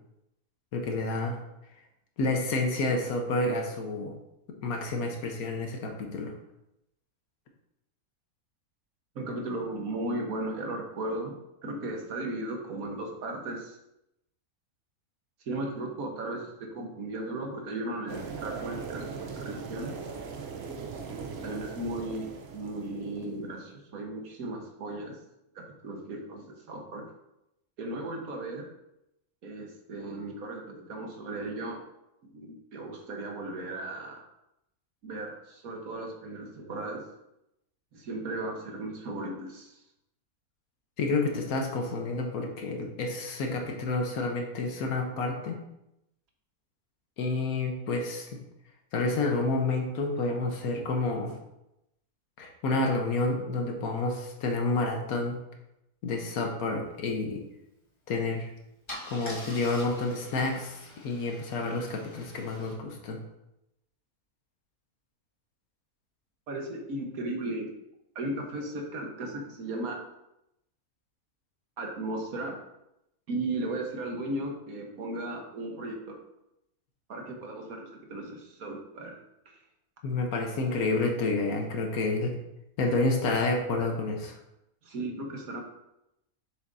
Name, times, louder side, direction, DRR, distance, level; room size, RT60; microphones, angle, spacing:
voice 1, 0.7-1.4 2.2-4.1 4.6-6.3 41.0-45.6 47.2-48.4 48.9-51.4 52.4-55.4 56.0-57.4 58.1-58.5 59.1-63.2 80.0-82.4 82.8-84.3, left 3 dB, 80° left, 2 dB, 1.4 m, -29 dB
voice 2, 9.1-11.3 11.6-13.8 15.4-19.9 21.4-25.2 25.5-27.0 27.8-28.7 29.4-31.8 32.3-34.2 35.0-37.0 37.9-39.7 66.5-67.7 68.1-70.0 71.8-72.6 73.3-76.2 77.1-79.2 79.5-79.6 84.8-85.6, right 2 dB, 75° right, 1 dB, 1.5 m, -36 dB
sound 1, 18.1-23.5, right 5 dB, 55° right, 0.8 m, -40 dB
Car / Engine starting / Idling, 58.2-58.3 58.9-62.7, left 1 dB, 20° left, 1.1 m, -45 dB
7.1 x 6.4 x 2.6 m, 0.85 s
omnidirectional pair, 1.5 m